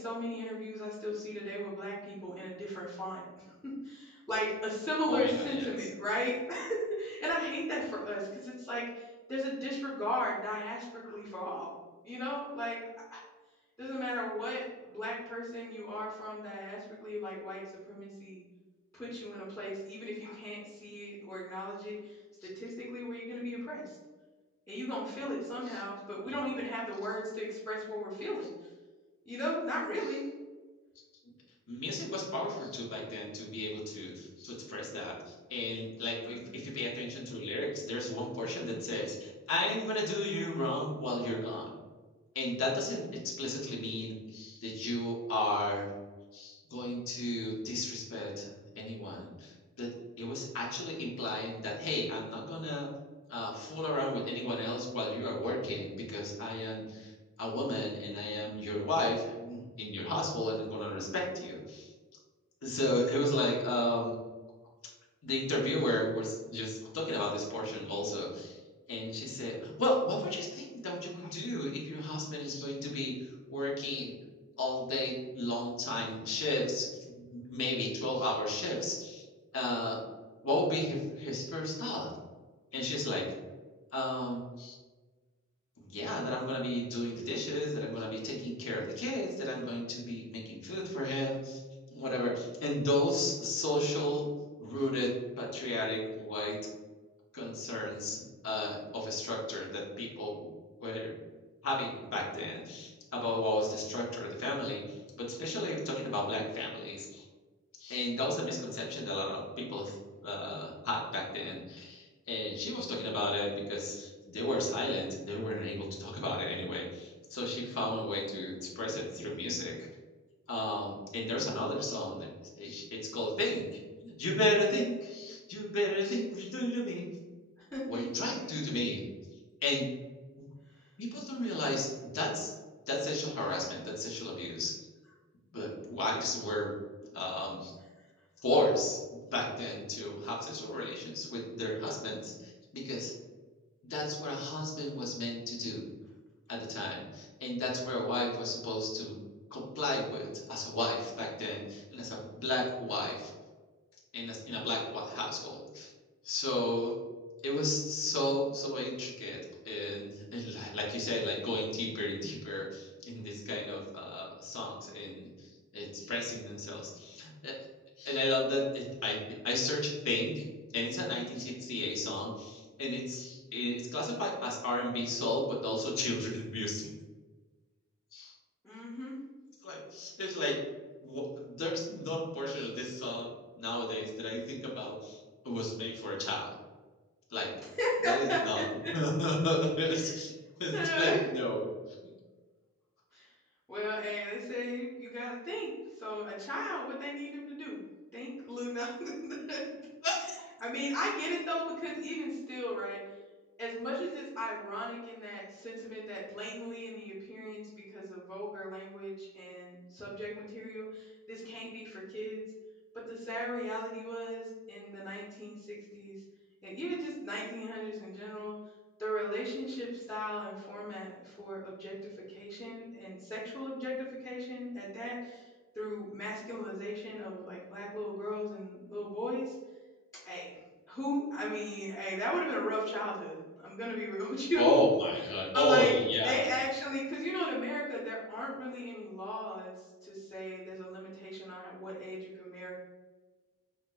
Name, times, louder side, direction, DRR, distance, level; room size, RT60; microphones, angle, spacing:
voice 1, 0.0-3.4 3.8-11.7 12.0-12.8 13.1-13.2 13.8-18.4 18.9-24.0 24.7-28.5 29.3-30.2 36.2-36.6 127.7-128.5 130.7-130.8 178.6-179.2 187.8-188.9 189.9-190.1 190.7-191.3 193.1-193.3 193.7-197.8 198.1-199.6 200.6-203.0 203.6-212.4 212.9-216.2 216.6-218.5 219.0-225.5 225.7-229.6 230.2-230.6 230.9-234.7 235.5-236.0 236.2-242.7, equal, 15° left, -8 dB, 0.7 m, -37 dB
voice 2, 5.1-5.6 11.0-11.2 20.2-20.3 25.7-25.8 26.2-26.3 31.7-41.8 42.3-45.9 46.3-49.9 50.2-52.9 53.3-57.1 57.4-61.9 62.6-64.1 65.2-68.6 68.9-74.1 74.6-79.2 79.5-80.0 80.4-82.1 82.7-83.2 83.9-84.8 85.8-91.6 91.9-94.3 94.6-96.6 97.3-100.5 100.8-101.1 101.6-107.2 107.8-110.0 110.2-119.9 120.5-122.3 122.6-127.1 127.9-129.0 129.6-129.9 130.4-130.5 131.0-132.5 132.9-134.7 135.5-136.7 137.1-137.7 138.4-139.0 139.3-143.1 143.8-145.9 146.5-149.2 149.5-153.3 154.1-155.9 156.2-157.0 157.4-159.4 159.6-167.5 168.0-169.2 169.4-176.9 178.1-178.3 179.6-180.6 181.0-186.6 187.3-187.5 188.1-188.6 188.9-190.3 190.6-191.7 192.0-192.1 200.0-200.3 234.5-236.4, left 1 dB, 85° left, -3 dB, 0.9 m, -34 dB
6.0 x 2.0 x 2.2 m, 1.3 s
head